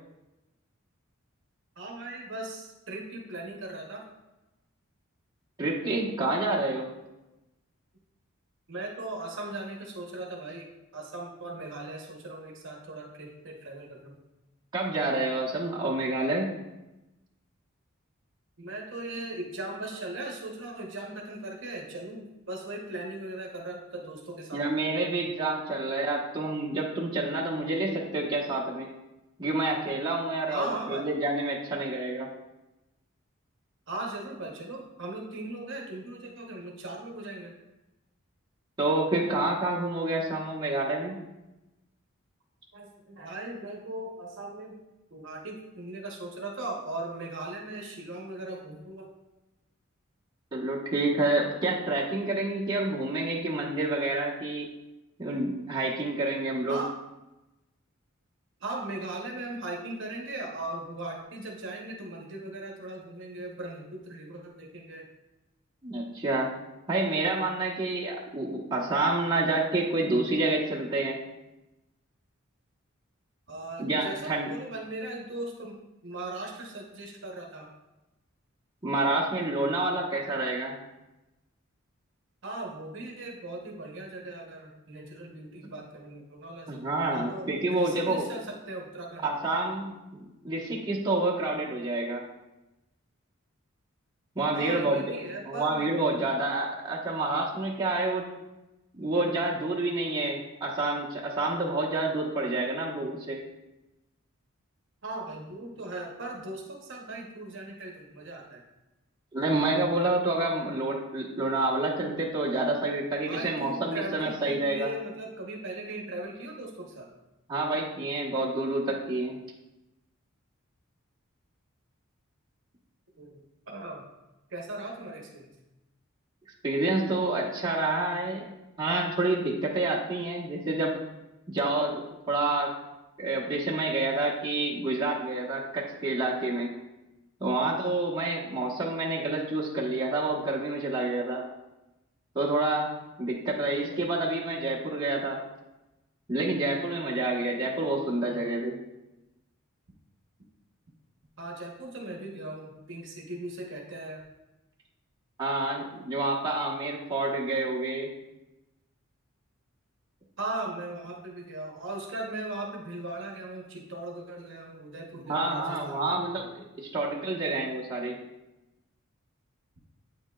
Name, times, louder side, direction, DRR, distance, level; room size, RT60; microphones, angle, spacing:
voice 1, 1.8-4.1 8.7-14.1 18.6-24.7 30.5-31.1 33.9-37.5 42.7-44.8 45.1-49.1 56.7-56.9 58.6-65.1 73.5-75.8 76.0-77.7 82.4-89.3 94.5-95.9 105.0-108.6 112.5-112.7 113.3-117.1 123.2-124.0 124.5-125.5 139.0-139.3 143.7-144.0 148.3-148.4 151.4-154.2 160.4-166.2, right 2 dB, 60° right, 0 dB, 0.9 m, -38 dB
voice 2, 5.6-6.9 14.7-16.5 24.5-28.9 29.4-32.3 38.8-41.1 50.5-54.7 55.2-56.8 65.8-66.5 66.9-71.2 73.8-74.5 78.8-80.8 86.7-88.3 89.2-92.2 94.3-95.1 95.5-98.2 98.9-103.4 109.3-114.9 117.5-119.4 126.6-128.5 128.8-131.0 131.5-132.7 133.2-136.7 137.4-141.4 142.3-142.9 143.2-145.4 146.3-148.8 155.4-158.1 165.2-168.1, right 2 dB, 20° right, -6 dB, 1.1 m, -28 dB
8.3 x 5.3 x 2.3 m, 0.98 s
head